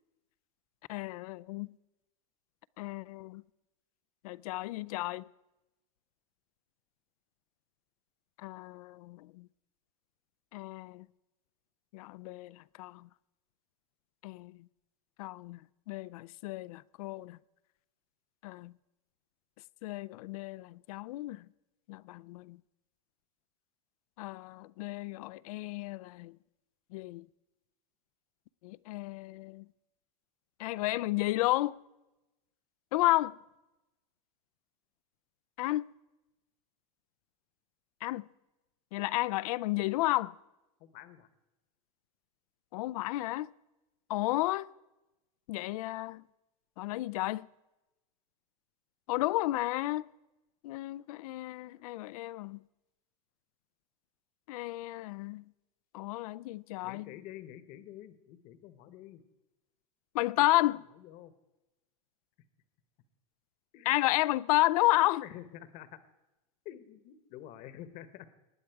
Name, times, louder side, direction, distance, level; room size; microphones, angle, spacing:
voice 1, 0.9-1.7 2.8-3.4 4.2-5.2 8.4-9.5 10.5-11.1 11.9-13.1 14.2-14.6 15.2-15.6 15.9-17.4 18.4-18.7 19.8-21.5 21.9-22.6 24.2-26.3 26.9-27.2 28.6-29.6 30.6-31.8 32.9-33.4 35.6-35.9 38.0-38.3 38.9-40.3 42.7-43.5 44.1-44.7 45.5-46.2 46.8-47.5 49.1-50.1 50.6-52.6 54.5-55.4 55.9-57.1 60.1-60.8 63.9-65.2, left 18 dB, 70° left, 0.4 m, -32 dB
voice 2, 40.8-41.3 56.8-59.2 60.4-60.7 60.9-61.3 63.7-64.0 65.2-66.0 66.6-68.3, left 12 dB, 45° left, 1.1 m, -48 dB
19.0 x 9.8 x 4.6 m
supercardioid pair, 140°, 19 cm